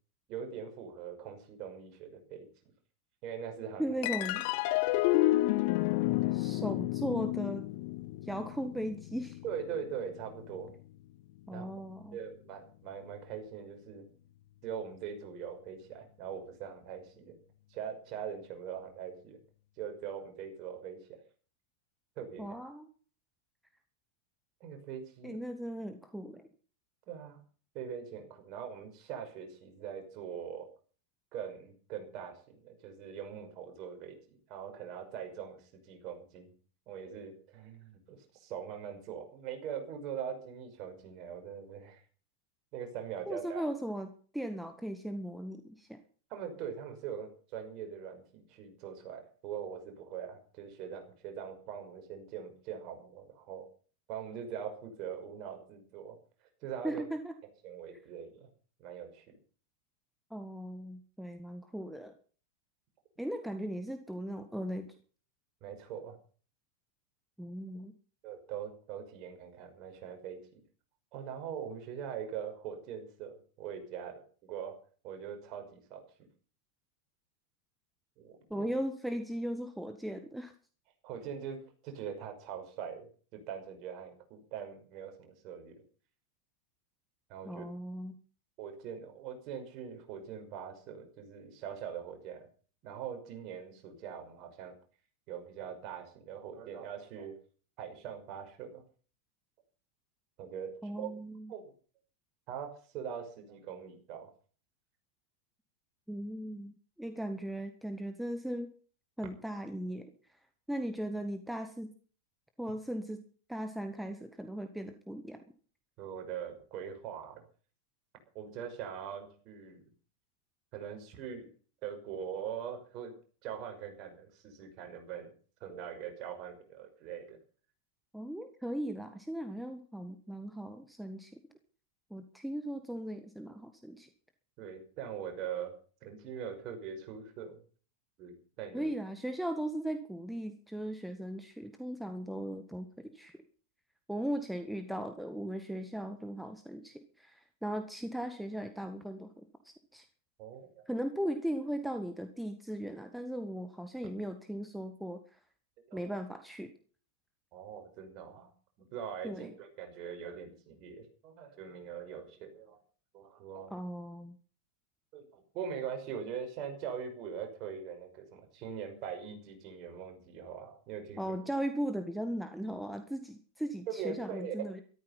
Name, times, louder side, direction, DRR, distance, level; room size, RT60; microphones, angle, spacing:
voice 1, 0.3-2.5 3.2-3.9 4.7-4.8 9.4-10.7 11.5-11.6 12.1-14.1 14.6-17.4 17.7-19.4 19.8-21.2 22.2-22.6 24.6-25.4 27.1-27.4 27.7-30.7 31.3-34.2 34.5-36.5 36.9-42.0 42.7-43.6 46.3-53.7 54.1-56.2 56.6-57.0 57.6-58.5 58.8-59.2 65.6-66.2 68.2-70.6 71.1-74.8 75.0-76.0 78.2-78.7 81.0-85.7 87.3-87.6 88.6-92.5 92.8-94.7 95.3-97.4 97.8-98.8 100.4-100.7 101.0-101.1 101.5-101.7 102.5-104.3 116.0-117.4 118.3-119.8 120.7-121.5 121.8-123.1 123.4-125.3 125.6-127.4 134.6-135.7 136.0-137.6 138.2-138.9 150.4-150.8 155.9-156.0 157.5-158.5 158.8-162.8 163.1-163.7 165.1-171.2 173.9-174.6, right 8 dB, 40° right, 5 dB, 5.7 m, -42 dB
voice 2, 3.8-4.5 6.3-7.6 8.2-9.4 11.5-12.2 22.4-22.9 25.2-26.4 43.3-46.0 56.8-57.3 60.3-62.1 63.2-64.9 67.4-67.9 78.5-80.5 87.4-88.2 100.8-101.5 106.1-108.7 109.2-110.1 110.7-111.9 112.6-113.2 113.5-115.4 128.1-131.3 132.1-134.1 138.7-143.4 144.1-150.0 150.9-155.4 155.9-156.7 159.2-159.5 163.7-164.4 171.2-174.8, right 1 dB, ahead, 7 dB, 1.6 m, -38 dB
sound 1, 4.0-10.7, left 18 dB, 45° left, 0.7 m, -31 dB
14.5 x 13.5 x 5.7 m, 0.41 s
figure-of-eight pair, 90°, 0 cm